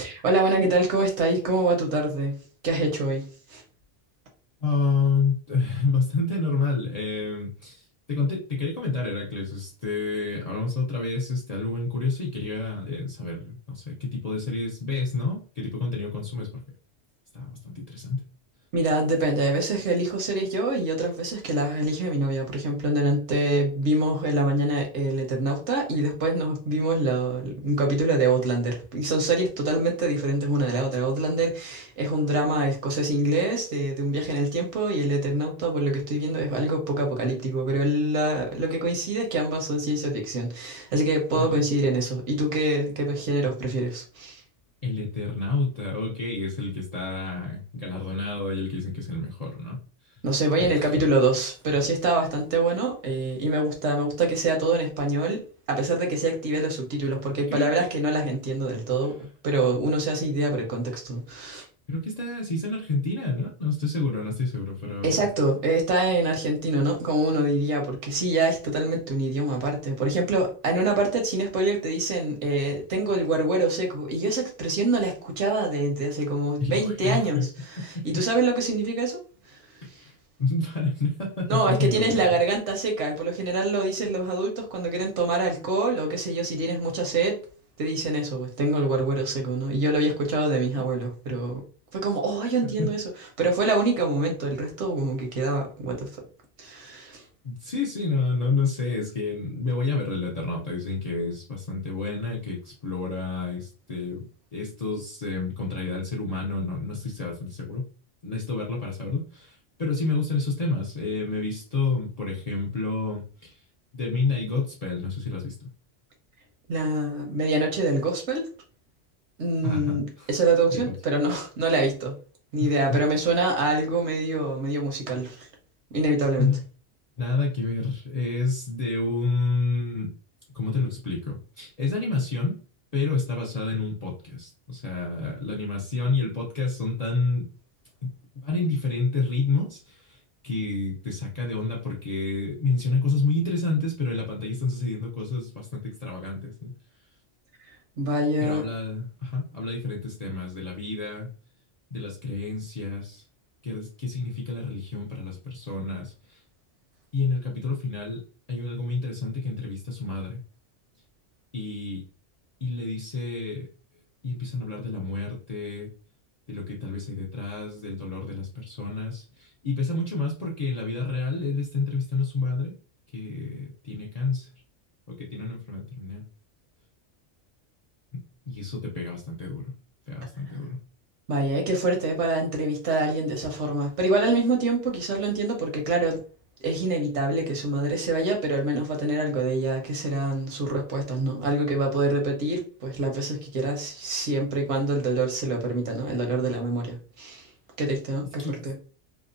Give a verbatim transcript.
Hola, buena, ¿qué tal? ¿Cómo estáis? ¿Cómo va tu tarde? ¿Qué has hecho hoy? Ah, bastante normal. Eh, te conté- te quería comentar, Heracles, este, hablamos otra vez, este, algo bien curioso y quería eh, saber, no sé, qué tipo de series ves, ¿no? ¿Qué tipo de contenido consumes? Porque está bastante interesante. Mira, depende. Hay veces que elijo series yo y otras veces que las elige mi novia. Por ejemplo, en delante vimos en la mañana El Eternauta y después nos vimos la- un capítulo de Outlander. Y son series totalmente diferentes una de la otra. Outlander es un drama escocés-inglés de, de un viaje en el tiempo y El Eternauta, por lo que estoy viendo, es algo poco apocalíptico. Pero la- lo que coincide es que ambas son ciencia ficción. Así que puedo Ok. coincidir en eso. ¿Y tú qué, qué géneros prefieres? El Eternauta, ok, es el que está galardonado y el que dicen que es el mejor, ¿no? No sé, voy en el Uf, capítulo dos, pero sí está bastante bueno eh, y me gusta, me gusta que sea todo en español, a pesar de que se active los subtítulos, porque hay palabras que no las entiendo del todo, pero uno se hace idea por el contexto. creo que está, sí está en Argentina, ¿no? No estoy seguro, no estoy seguro, pero... Exacto, eh, está en argentino, ¿no? Como uno diría, porque sí, ya es totalmente un idioma aparte. Por ejemplo, en una parte, sin spoiler, te dicen, eh, tengo el guarguero seco, y yo esa expresión no la escuchaba desde hace como El veinte años. juego. ¿Y tú sabes lo que significa eso? Para nada, No, es que no, tienes la no. garganta seca. Por lo general lo dicen los adultos cuando quieren tomar alcohol o qué sé yo, si tienes mucha sed, te dicen eso, pues tengo el guarguero seco, ¿no? Y yo lo había escuchado de mis abuelos, pero fue como, oh, yo entiendo eso. Pero fue la única momento, el resto como que quedaba, what the fuck. Sí, sí, no, no, no sé, es que me voy a ver el Eternauta, dicen que es bastante buena, que explora este, estos eh, contrariedad del ser humano, no, no estoy bastante seguro, necesito verlo para saberlo, pero sí me gustan esos temas. Eh, me he visto, por ejemplo, The Midnight Gospel, no sé si lo has visto. La medianoche del gospel, mm, Ajá, esa es la The traducción, Gospel. pero no, no la he visto, ni idea, pero me suena a algo medio, medio musical, inevitablemente. Nada que ver. Es de un... ¿Cómo te lo explico? Es de animación, pero está basada en un podcast. O sea, la animación y el podcast son tan... van en diferentes ritmos que te saca de onda porque mencionan cosas muy interesantes, pero en la pantalla están sucediendo cosas bastante extravagantes, ¿no? Pero Vaya. habla, ajá, habla de diferentes temas, de la vida, de las creencias, qué, es- qué significa la religión para las personas. Y en el capítulo final hay algo muy interesante que entrevista a su madre y, y le dice, y empiezan a hablar de la muerte, de lo que tal vez hay detrás, del dolor de las personas. Y pesa mucho más porque en la vida real él está entrevistando a su madre que tiene cáncer o que tiene una enfermedad terminal. Y eso te pega bastante duro, pega bastante duro. Vaya, eh, qué fuerte eh, para entrevistar a alguien de esa forma. Pero igual al mismo tiempo quizás lo entiendo porque claro, es inevitable que su madre se vaya, pero al menos va a tener algo de ella que serán sus respuestas, ¿no? Algo que va a poder repetir pues las veces que quiera, siempre y cuando el dolor se lo permita, ¿no? El dolor de la memoria. Qué triste, ¿no? Qué Sí, fuerte.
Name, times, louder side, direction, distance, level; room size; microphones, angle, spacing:
voice 1, 0.0-2.3 2.6-3.2 3.5-3.6 18.7-44.4 50.2-55.4 55.7-59.2 59.4-61.6 65.0-77.5 78.0-79.2 81.5-87.4 87.8-91.6 91.9-93.0 93.4-96.1 96.6-97.2 116.7-118.4 119.4-122.2 122.5-125.5 125.9-126.5 148.0-148.6 181.3-186.2 186.6-197.5 197.8-198.8, right 2 dB, 75° right, 1.1 m, -25 dB
voice 2, 4.6-7.8 8.1-16.6 17.3-18.3 41.3-41.6 44.8-49.8 50.6-50.9 57.5-57.9 61.9-65.3 76.6-77.5 77.8-78.2 79.8-80.1 80.4-82.4 92.8-92.9 97.4-104.2 104.5-107.9 108.2-113.6 113.9-115.7 119.6-120.3 120.7-120.8 122.6-123.1 126.4-126.6 127.2-130.1 130.5-132.6 132.9-137.5 138.0-140.2 140.4-146.8 148.4-151.3 151.9-153.2 153.6-156.4 157.1-158.2 158.5-160.4 161.5-162.0 162.6-163.7 164.2-165.9 166.5-172.8 173.1-174.5 175.1-176.3 178.1-179.8 180.1-180.8 198.4-198.9, left 3 dB, 50° left, 0.5 m, -29 dB
2.8 x 2.1 x 2.5 m
omnidirectional pair, 1.2 m